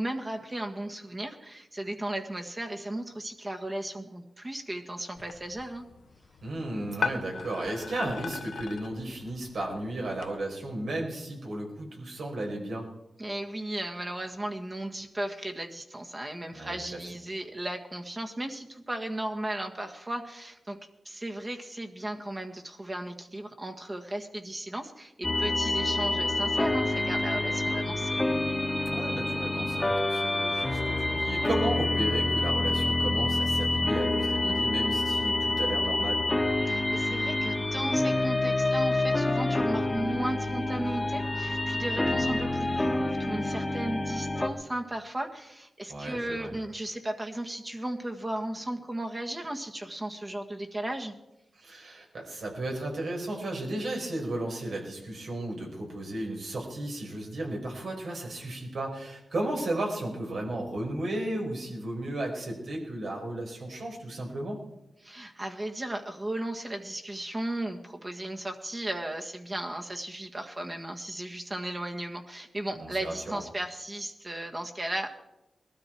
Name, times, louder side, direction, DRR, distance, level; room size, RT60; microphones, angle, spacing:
voice 1, 0.0-5.9 13.2-20.8 21.0-28.3 36.7-51.1 65.0-75.1, right 1 dB, 25° right, 4 dB, 1.6 m, -35 dB
sound 1, 5.2-10.3, left 5 dB, 75° left, 1.0 m, -39 dB
voice 2, 6.4-12.9 16.5-16.8 28.9-36.2 45.9-46.5 51.6-64.6 72.8-73.4, right 1 dB, 75° right, 0 dB, 4.8 m, -34 dB
sound 2, 25.2-44.5, left 2 dB, 20° left, 1.4 m, -27 dB
20.5 x 13.0 x 4.6 m, 0.92 s
wide cardioid pair, 115°, 0 cm